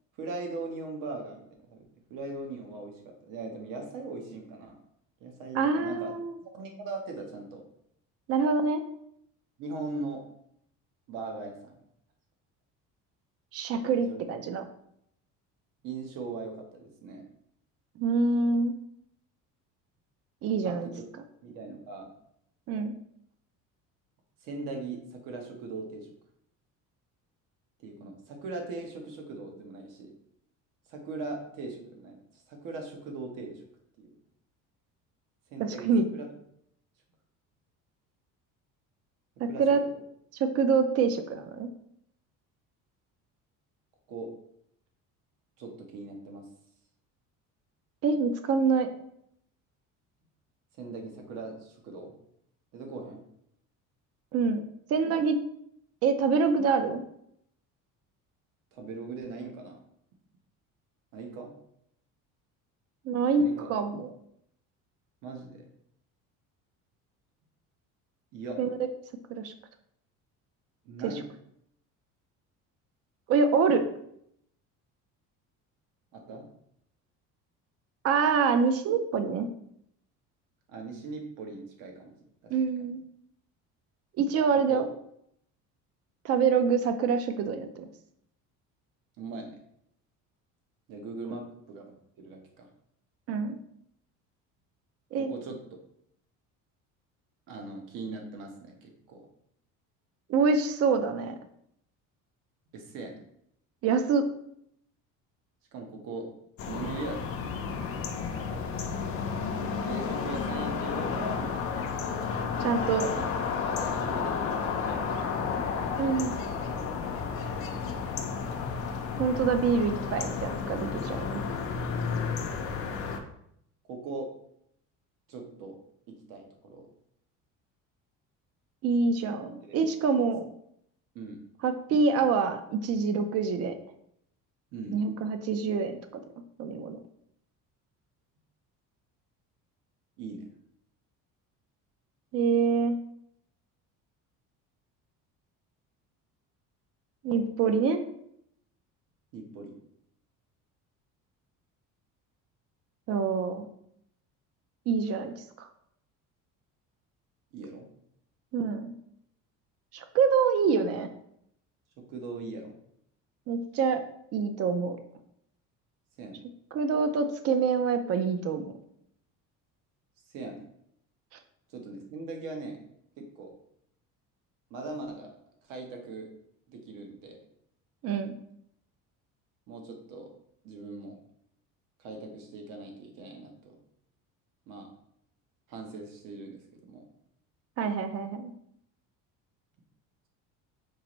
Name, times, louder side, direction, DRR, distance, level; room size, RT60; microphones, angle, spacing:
voice 1, 0.2-1.8 2.1-4.8 5.2-6.1 6.4-7.6 9.6-10.2 11.1-11.7 14.0-14.3 15.8-17.2 20.6-21.0 21.4-22.1 24.4-26.1 27.8-30.1 30.9-32.2 32.5-33.6 34.0-34.1 35.5-36.3 39.5-39.6 44.1-44.3 45.6-46.4 50.8-52.1 52.7-53.2 58.7-59.8 61.1-61.5 63.4-63.7 65.2-65.7 68.3-68.6 70.8-71.2 76.1-76.4 80.7-82.1 82.4-82.5 84.7-84.8 89.2-89.6 90.9-92.7 95.2-95.6 97.5-99.2 102.7-103.2 105.7-106.3 106.7-107.3 108.3-108.6 109.8-111.5 113.1-113.2 113.7-115.3 123.9-124.3 125.3-125.8 126.1-126.8 129.5-129.8 131.1-131.4 134.7-135.0 140.2-140.5 149.3-149.7 157.5-157.9 162.0-162.7 166.2-166.4 170.3-170.6 171.7-172.8 173.2-173.6 174.7-175.3 175.7-176.3 176.7-177.4 179.7-180.3 180.6-181.2 182.0-183.8 184.7-184.9 185.7-187.1, right 3 dB, 70° right, 3 dB, 0.9 m, -40 dB
voice 2, 5.5-6.3 8.3-8.8 13.5-14.6 18.0-18.8 20.4-20.9 22.7-22.9 35.6-36.1 39.4-39.8 40.4-41.7 48.0-48.9 54.3-54.6 54.9-55.4 56.0-57.0 63.1-64.1 68.6-68.8 69.3-69.5 71.0-71.1 73.3-73.8 78.0-79.5 82.5-83.0 84.2-84.9 86.2-87.9 93.3-93.6 95.1-95.3 100.3-101.3 103.8-104.3 112.6-113.1 116.0-116.4 119.2-121.4 128.8-130.4 131.6-133.7 134.9-136.2 136.6-137.0 142.3-142.9 147.2-148.0 153.1-153.7 154.9-155.7 158.5-158.9 159.9-161.1 163.5-164.0 164.3-165.0 166.7-168.7 178.0-178.3 187.8-188.5, right 5 dB, 45° right, 8 dB, 0.5 m, -26 dB
sound 1, 106.6-123.2, left 5 dB, 40° left, 0.5 m, -32 dB
4.6 x 2.5 x 3.0 m, 0.72 s
cardioid pair, 135°, 34 cm